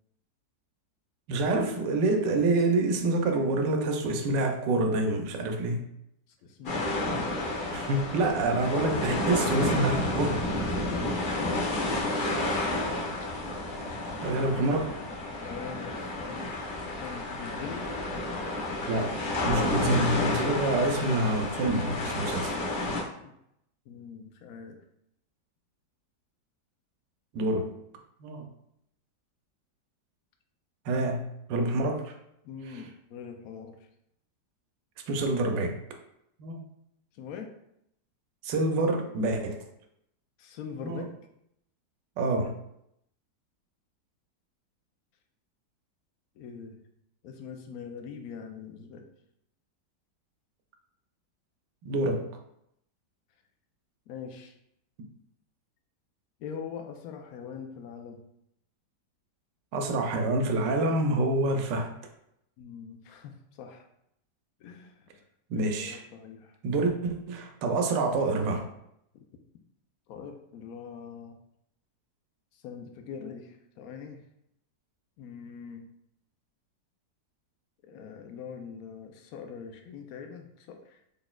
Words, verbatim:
مش عارف ليه ليه ليه اسم ذكر الغوريلا تحسه اسم لاعب كورة دايما، مش عارف ليه. بس اسم غريب. لا انا بقول لك تحسه اسم لاعب كورة. غير الحمار. آه، الغل. لا مش جوتزيلا، جوتزيلا اسم فيلم مش مسلسل. مم، مش عارف. دورك. اه. ها غلب حمارك. مم، غير الحمار. اسمه سيلفر باك. اه. اسمه ايه؟ سيلفر باك. سيلفر باك. اه. ايه ده؟ اسم اسم غريب يعني بالنسبة لي. دورك. ماشي. ايه هو أسرع حيوان في العالم؟ أسرع حيوان في العالم هو الفهد. مم، صح. ماشي. إجابة صحيح. دوري. طب أسرع طائر بقى. طيب اللي هو استنى دي فاكرها دي ثواني. مم، آه، اللي هو ال- الصقر شاهين تقريبا صقر.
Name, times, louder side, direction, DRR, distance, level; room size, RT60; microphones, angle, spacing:
voice 1, 1.3-5.9 7.7-10.4 14.2-14.9 18.9-19.1 19.4-22.5 27.3-27.7 28.2-28.5 30.9-32.1 35.1-35.8 36.4-36.6 38.4-39.6 40.8-41.0 42.2-42.5 51.8-52.2 59.7-62.0 65.5-66.0 66.6-68.6, right 2 dB, 90° right, 4 dB, 1.3 m, -27 dB
voice 2, 6.4-7.6 8.2-8.5 10.1-10.4 15.4-16.5 17.0-17.9 18.1-18.8 23.2-23.3 23.9-24.8 32.4-33.7 37.1-37.5 40.4-41.1 46.4-46.8 47.2-49.0 54.1-54.5 56.4-58.2 62.6-63.9 64.6-65.1 65.5-66.6 69.1-69.2 70.1-71.4 72.5-74.2 75.2-75.8 77.8-81.0, left 6 dB, 70° left, 5 dB, 0.9 m, -42 dB
sound 1, 6.6-23.0, left 2 dB, 85° left, 0.4 m, -31 dB
3.9 x 3.6 x 2.3 m, 0.78 s
omnidirectional pair, 1.9 m